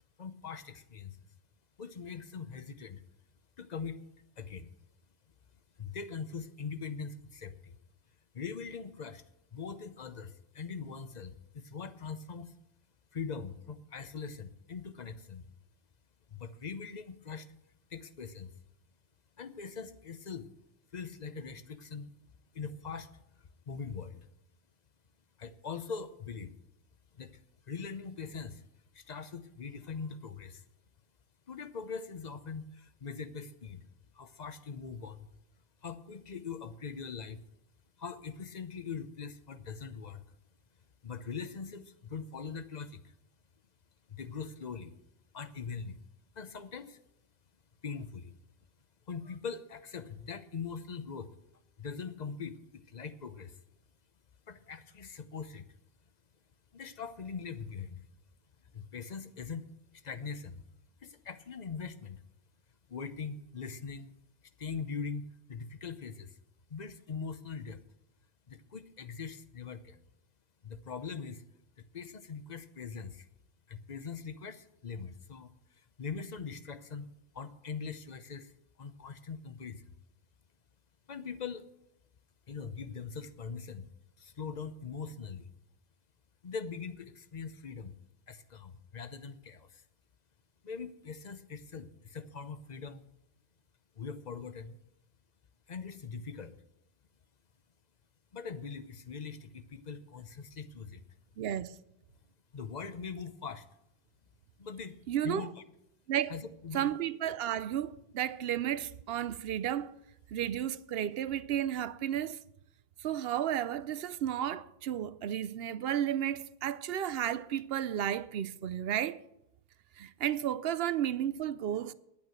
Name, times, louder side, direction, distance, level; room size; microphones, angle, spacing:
voice 1, 0.2-1.2 1.8-3.0 3.6-4.0 4.4-4.7 5.8-7.8 8.3-9.2 9.5-12.5 13.1-15.5 16.3-17.5 17.9-18.5 19.4-20.5 20.9-22.1 22.5-23.1 23.7-24.3 25.4-26.5 27.1-27.4 27.7-28.6 28.9-30.6 31.5-33.9 34.1-35.3 35.8-37.4 38.0-40.2 41.0-43.0 44.1-44.9 45.3-46.0 46.3-47.0 47.8-48.3 49.1-51.3 51.8-53.6 54.5-55.7 56.7-58.0 58.7-59.6 59.9-60.6 61.0-62.2 62.9-64.1 64.6-66.4 66.7-67.8 68.5-70.0 70.6-71.4 71.8-73.3 73.7-75.5 76.0-78.5 78.8-80.0 81.1-81.7 82.5-83.9 84.2-85.5 86.4-88.0 88.3-89.8 90.6-93.0 94.0-94.8 95.7-96.6 98.3-101.0 102.5-103.7 104.6-105.0 105.2-105.6 106.3-106.9, left 5 dB, 45° left, 0.8 m, -42 dB
voice 2, 101.4-101.7 105.1-105.4 106.1-106.3 106.7-109.9 110.3-112.4 113.0-119.2 120.0-121.9, right 10 dB, 70° right, 0.8 m, -33 dB
10.5 x 8.9 x 7.8 m
omnidirectional pair, 1.1 m